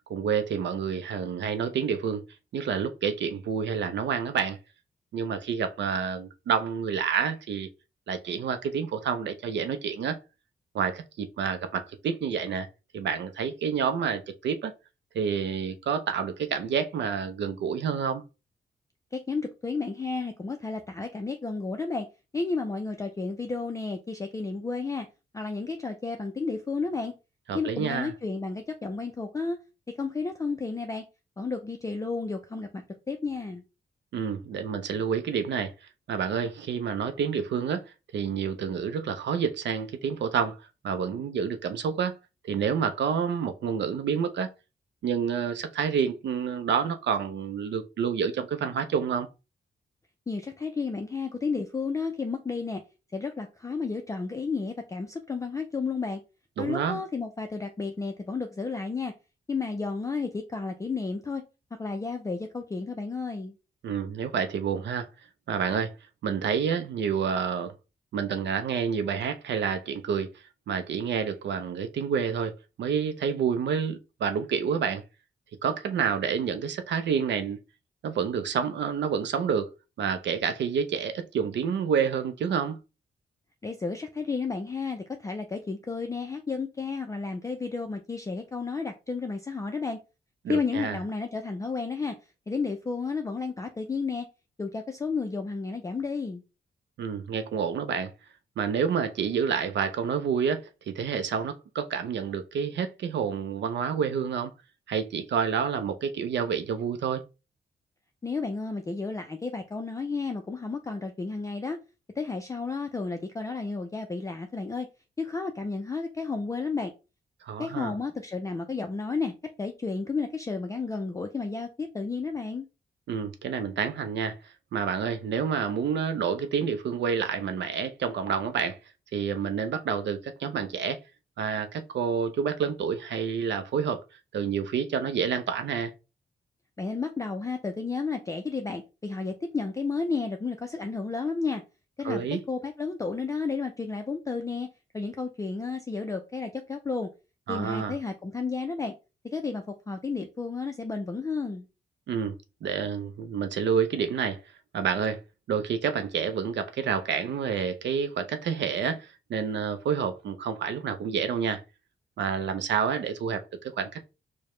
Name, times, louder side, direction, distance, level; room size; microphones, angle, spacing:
voice 1, 0.1-2.2 2.5-4.6 5.1-7.7 8.1-10.2 10.7-12.7 12.9-14.7 15.1-18.2 27.5-28.1 34.1-35.7 36.1-42.2 42.4-44.5 45.0-49.3 56.6-57.0 63.8-65.1 65.5-65.9 66.2-67.7 68.1-72.5 72.8-75.0 75.6-77.6 78.0-79.7 80.0-82.8 90.4-91.0 97.0-98.1 98.6-104.5 104.9-107.2 117.4-117.9 123.1-128.8 129.1-131.0 131.4-134.0 134.3-135.9 142.0-142.4 147.5-148.0 152.1-152.4 152.6-154.4 154.7-155.2 155.5-161.6 162.2-164.1, right 7 dB, 75° right, 0.4 m, -28 dB
voice 2, 19.1-22.1 22.3-25.1 25.3-27.1 27.5-29.6 29.9-31.0 31.4-33.6 50.3-52.8 53.1-56.2 56.6-59.1 59.5-61.4 61.7-63.5 83.6-90.0 90.5-92.2 92.5-94.3 94.6-96.4 108.2-111.8 112.2-114.9 115.2-116.9 117.6-122.7 136.8-141.6 142.0-144.7 144.9-147.1 147.5-148.9 149.3-151.6, left 4 dB, 20° left, 0.3 m, -32 dB
4.7 x 2.1 x 3.0 m
wide cardioid pair, 140°, 18 cm